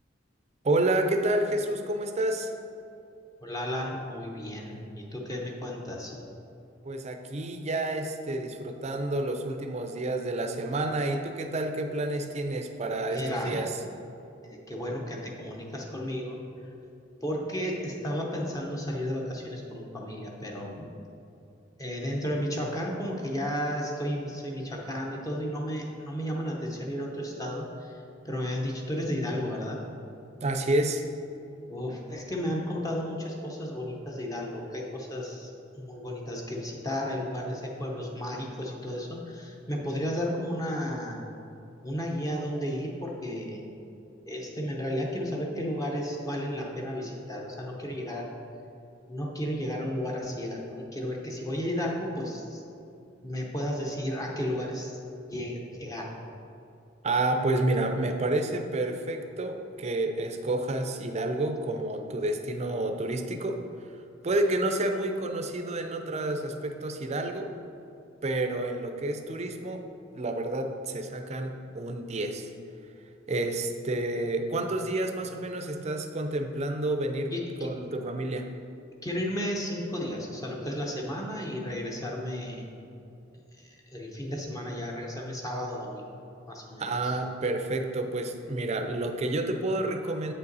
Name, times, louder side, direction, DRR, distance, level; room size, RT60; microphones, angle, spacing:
voice 1, 0.6-2.5 6.8-13.7 30.4-31.1 57.0-63.6 64.2-67.5 68.2-69.8 70.1-72.5 73.3-77.3 77.6-78.5 86.8-90.3, right 2 dB, 35° right, 6 dB, 0.5 m, -29 dB
voice 2, 3.4-6.2 13.0-13.6 14.4-16.4 17.2-20.9 21.8-29.8 31.7-41.2 41.8-43.6 44.3-48.3 49.1-52.6 53.2-55.0 55.3-56.1 77.3-77.7 79.0-82.6 83.6-86.1 86.5-87.2, equal, 20° left, -1 dB, 0.7 m, -33 dB
7.7 x 5.5 x 4.0 m, 2.7 s
head